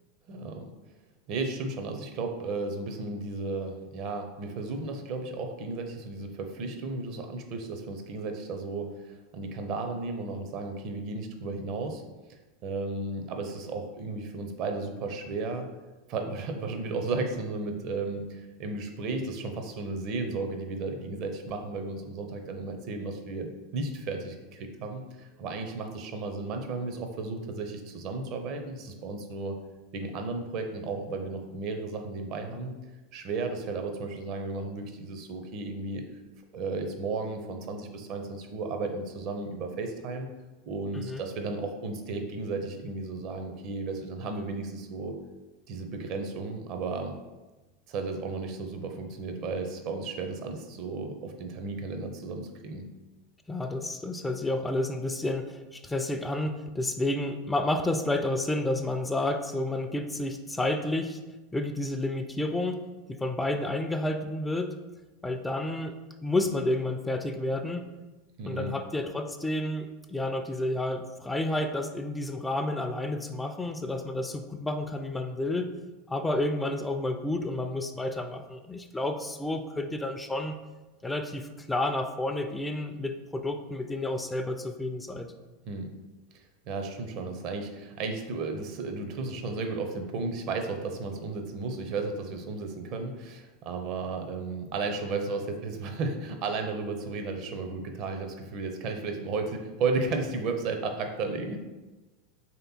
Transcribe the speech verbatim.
Ja. Ne, es stimmt schon. Also, ich glaube, äh, so 'n bisschen diese ja, wir versuchen das, glaube ich, auch gegenseitig so diese Verpflichtung, wie du's so ansprichst, dass wir uns gegenseitig da so an die Kandare nehmen und auch sagen: „Okay, wir gehen nicht drüber hinaus.“ Ähm, aber es ist auch irgendwie für uns beide super schwer, vor allem, wie du auch sagst, so mit, ähm im Gespräch, das ist schon fast so 'ne Seelsorge, die wir da gegenseitig machen, weil wir uns am Sonntag dann immer erzählen, was wir nicht fertig gekriegt haben. Aber eigentlich macht es schon mal Sinn. Manchmal haben wir's auch versucht, tatsächlich zusammenzuarbeiten. Das ist bei uns nur wegen anderen Projekten, auch weil wir noch mehrere Sachen nebenbei haben, schwer, dass wir halt aber zum Beispiel sagen, wir machen wirklich dieses so: „Okay, irgendwie f äh, jetzt morgen von zwanzig bis zweiundzwanzig Uhr arbeiten wir zusammen über FaceTime.“ Und Mhm. dass wir dann auch uns direkt gegenseitig irgendwie so sagen: „Okay, weißt du, dann haben wir wenigstens so diese Begrenzung.“ Aber es hat jetzt auch noch nicht so super funktioniert, weil es bei uns schwer ist, alles so auf den Terminkalender zusammenzukriegen. Klar, das das hört sich auch alles 'n bisschen stressig an. Deswegen ma macht das vielleicht auch Sinn, dass man sagt, so, man gibt sich zeitlich wirklich diese Limitierung, die von beiden eingehalten wird, weil dann muss man irgendwann fertig werden. Und dann Mhm. habt ihr trotzdem ja noch diese, ja, Freiheit, das in diesem Rahmen alleine zu machen, sodass man das so gut machen kann, wie man will. Aber irgendwann ist auch mal gut und man muss weitermachen. Ich glaube, so könnt ihr dann schon relativ klar nach vorne gehen mit Produkten, mit denen ihr auch selber zufrieden seid. Mhm. Ja, stimmt schon. Das ist eigentlich eigentlich du äh, das du triffst es schon sehr gut auf den Punkt. Ich weiß auch, dass man's umsetzen muss. Ich weiß auch, dass wir's umsetzen können. Aber, ähm, allein schon, weißt du was, jetzt jetzt allein darüber zu reden, hat jetzt schon mal gut getan. Ich habe das Gefühl, jetzt kann ich vielleicht mal heute heute kann ich die Website ad acta legen.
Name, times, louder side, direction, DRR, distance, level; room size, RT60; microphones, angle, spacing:
voice 1, 0.3-0.7 1.3-12.0 12.6-15.7 16.1-29.6 29.9-32.7 33.1-36.0 36.5-40.3 40.7-45.1 45.7-47.1 47.9-52.8 68.4-68.8 85.7-85.9 86.7-101.6, right 3 dB, 50° right, 5 dB, 0.6 m, -34 dB
voice 2, 53.5-61.2 61.5-62.8 63.1-64.7 65.2-66.0 66.2-67.8 68.5-75.7 76.1-80.5 81.0-85.3, left 1 dB, 10° left, 6 dB, 0.3 m, -30 dB
3.2 x 2.9 x 4.1 m, 1.2 s
hypercardioid pair, 90°, 0 cm